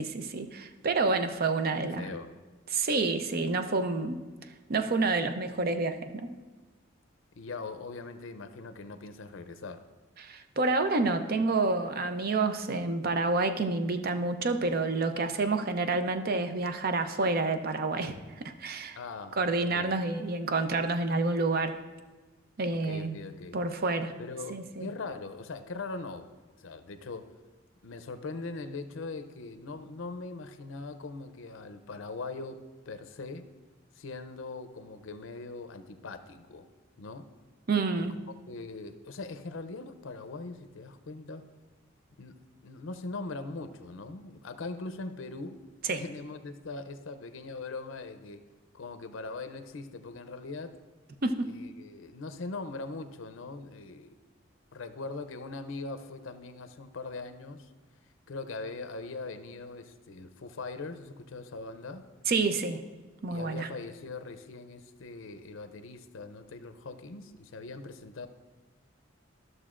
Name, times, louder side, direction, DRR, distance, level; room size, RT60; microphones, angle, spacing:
voice 1, 0.0-2.1 2.7-4.2 4.7-6.3 10.2-18.2 18.4-19.0 19.4-21.7 22.6-23.2 23.5-24.1 24.5-24.9 37.7-38.1 45.8-46.0 51.2-51.5 62.3-62.8 63.2-63.7, right 3 dB, 50° right, 8 dB, 0.6 m, -28 dB
voice 2, 1.8-2.4 7.3-9.8 19.0-19.9 22.7-23.6 24.2-26.3 26.6-27.3 27.8-33.5 33.9-36.7 37.0-37.3 38.0-38.1 38.5-41.5 42.2-45.6 46.0-48.4 48.7-50.8 51.4-54.1 54.7-57.7 58.3-62.0 63.3-68.3, left 3 dB, 75° left, 10 dB, 0.6 m, -41 dB
14.0 x 6.4 x 2.5 m, 1.3 s
head